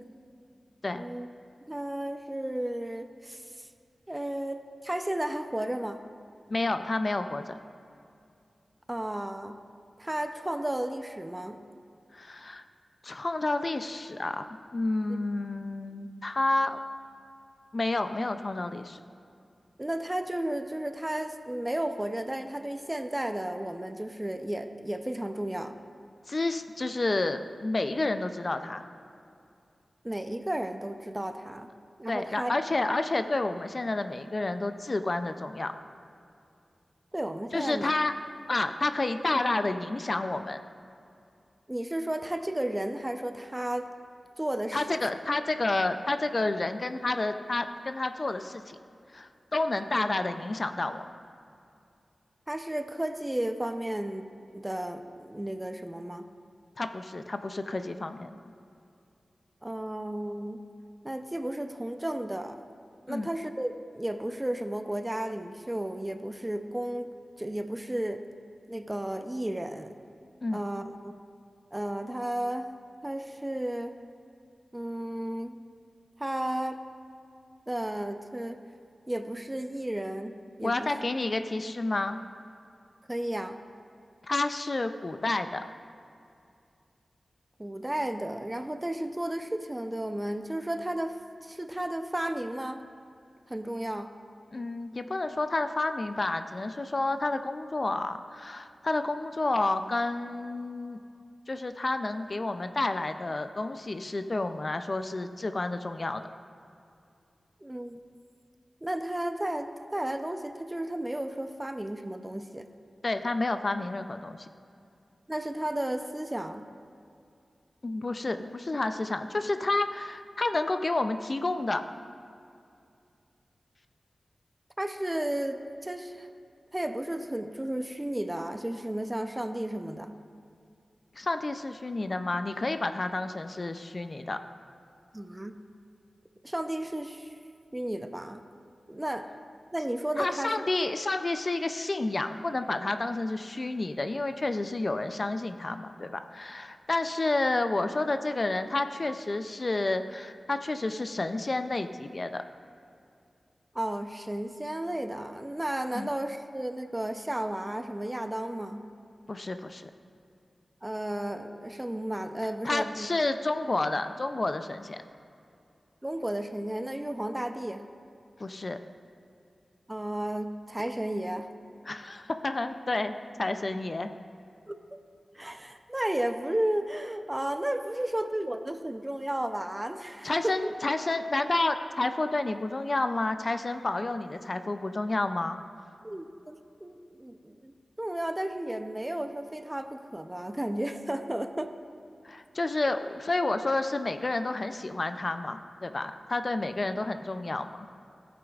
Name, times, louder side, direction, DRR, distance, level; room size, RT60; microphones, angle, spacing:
voice 1, 1.7-3.7 4.1-6.0 8.9-9.6 10.0-11.6 15.1-15.2 19.8-25.8 30.0-31.7 32.0-32.5 37.1-37.9 41.7-43.9 44.4-45.0 52.5-54.3 54.5-56.3 59.6-60.6 61.0-62.7 63.1-68.2 68.7-70.0 70.5-71.1 71.7-72.8 73.0-73.9 74.7-75.6 76.2-76.8 77.7-78.6 79.1-80.9 83.1-83.6 87.6-92.8 93.5-94.1 107.6-108.0 108.8-112.7 115.3-116.7 124.8-126.3 126.7-130.2 135.1-135.6 136.4-137.4 137.7-138.4 138.9-139.3 139.7-140.6 153.7-158.9 160.8-163.1 166.0-167.9 169.9-171.5 174.7-174.8 175.3-180.7 186.0-187.7 188.0-191.7 196.6-196.7, right 1 dB, 20° right, 8 dB, 0.6 m, -33 dB
voice 2, 6.5-7.5 12.1-12.6 13.0-16.8 17.7-19.0 26.3-28.8 32.1-35.7 37.5-38.1 38.5-40.6 44.7-48.8 49.1-51.0 56.8-58.3 63.1-63.3 70.4-70.6 80.6-82.2 84.3-85.6 94.5-101.0 101.5-106.3 113.0-114.5 117.8-121.8 131.2-134.4 140.2-152.4 155.9-156.1 159.3-159.9 162.6-165.0 168.4-168.8 171.9-174.1 180.2-185.6 192.2-197.7, left 2 dB, 50° left, 9 dB, 0.4 m, -30 dB
13.5 x 8.5 x 2.4 m, 2.5 s
cardioid pair, 45°, 0 cm